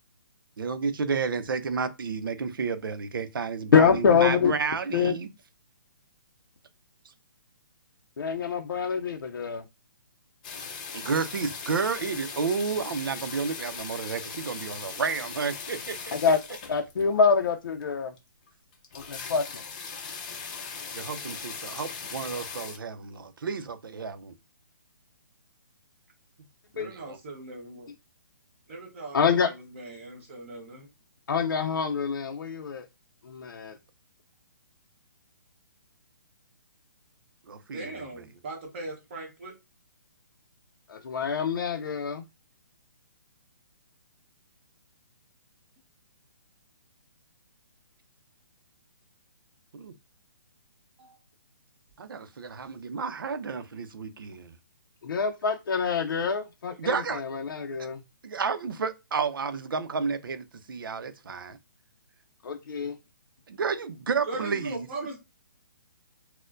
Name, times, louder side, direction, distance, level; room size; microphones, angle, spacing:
voice 1, 0.6-5.3 10.9-16.2 20.9-24.3 26.8-27.2 37.5-37.9 49.7-49.9 52.0-54.5 56.8-57.2 57.8-57.9 58.2-61.6 63.5-64.9, right 5 dB, 85° right, 0.5 m, -31 dB
voice 2, 3.7-4.5 4.9-5.1 8.2-9.6 16.1-16.4 16.7-18.1 18.9-19.6 26.8-26.9 29.1-29.5 31.3-32.9 33.2-33.8 40.9-42.2 55.0-58.0 62.4-63.0, left 6 dB, 80° left, 0.5 m, -25 dB
sound 1, 10.4-17.2 17.8-17.9 18.2-18.3 18.5-18.6 18.7-22.8, left 5 dB, 25° left, 0.5 m, -39 dB
voice 3, 26.8-27.9 28.7-30.9 37.7-39.5 51.0-51.2 64.2-65.2, right 2 dB, 35° right, 1.2 m, -39 dB
4.3 x 2.1 x 2.5 m
hypercardioid pair, 170°, 11 cm